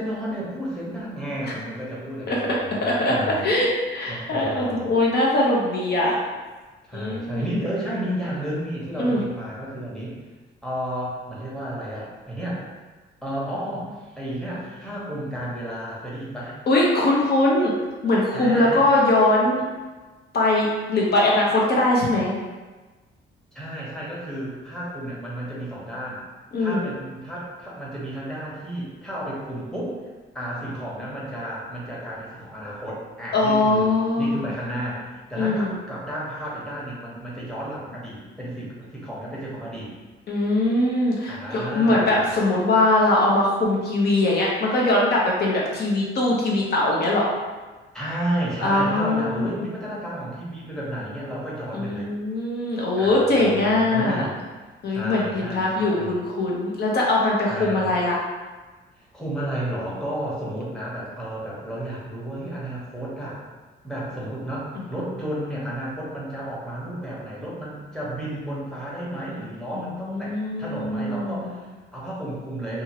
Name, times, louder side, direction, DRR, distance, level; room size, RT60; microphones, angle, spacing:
voice 1, 0.0-3.5 4.1-4.9 6.9-10.2 10.6-12.6 13.2-16.6 18.3-18.9 23.5-26.2 26.6-33.9 34.2-39.9 41.3-42.3 47.9-52.1 53.0-54.3 54.9-56.2 57.5-57.9 59.1-63.4 63.8-72.8, right 1 dB, 5° left, -7 dB, 1.0 m, -32 dB
voice 2, 2.8-3.1 3.4-6.2 6.9-7.5 9.0-9.2 16.7-17.7 18.0-19.6 20.3-22.3 26.5-26.8 33.3-34.5 35.4-35.7 40.3-47.4 48.6-49.5 51.7-54.3 54.8-58.2 64.8-64.9 69.7-71.4, left 2 dB, 55° left, -3 dB, 0.9 m, -21 dB
2.7 x 2.6 x 2.9 m, 1.3 s
cardioid pair, 90°, 20 cm